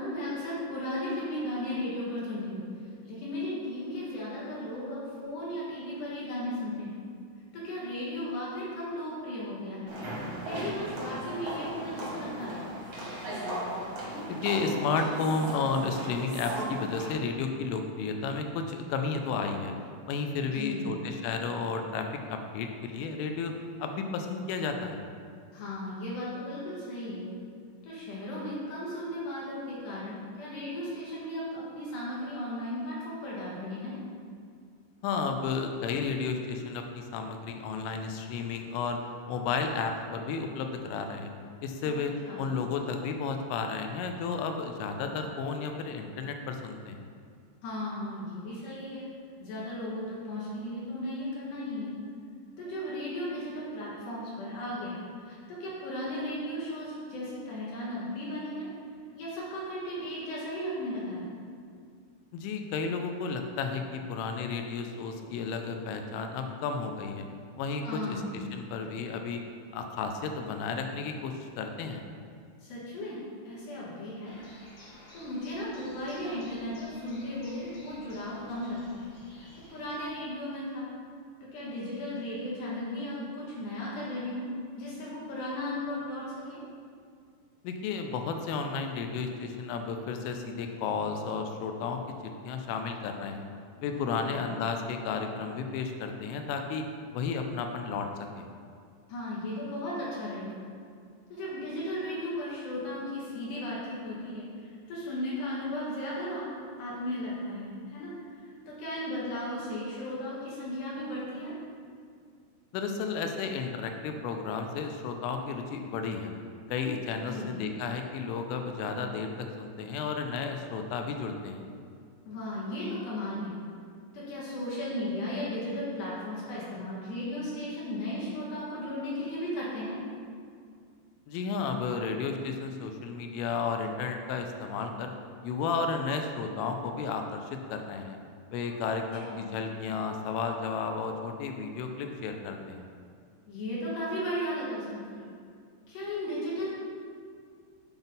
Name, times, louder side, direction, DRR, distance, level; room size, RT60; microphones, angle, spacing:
voice 1, 0.0-2.6 3.1-7.0 7.5-9.9 10.4-12.6 20.4-20.9 25.5-27.3 27.8-34.0 42.3-42.5 47.6-49.1 49.4-51.9 52.6-58.7 59.1-61.2 67.8-68.3 72.6-73.2 73.5-74.4 75.1-80.9 81.4-84.5 84.8-86.6 94.2-94.4 99.1-100.5 101.3-104.5 104.9-106.5 106.8-108.1 108.7-111.5 117.3-117.6 122.3-123.6 124.1-130.0 138.7-138.8 139.2-139.5 143.5-145.2 145.9-146.7, left 1 dB, 70° left, -7 dB, 3.0 m, -35 dB
sound 1, 9.9-17.1, right 1 dB, 85° right, 1.3 m, -37 dB
voice 2, 14.3-19.7 20.1-23.5 23.8-25.0 35.0-39.0 39.3-41.3 41.6-47.1 62.3-67.3 67.6-69.4 69.7-72.0 87.6-92.0 92.4-93.5 93.8-96.8 97.1-98.1 98.4-98.5 112.7-116.3 116.7-121.6 131.3-135.1 135.4-138.2 138.5-142.9, left 5 dB, 85° left, 5 dB, 3.1 m, -33 dB
sound 2, 74.2-80.1, left 1 dB, 50° left, 1.9 m, -53 dB
8.8 x 4.0 x 5.3 m, 2.2 s
omnidirectional pair, 5.6 m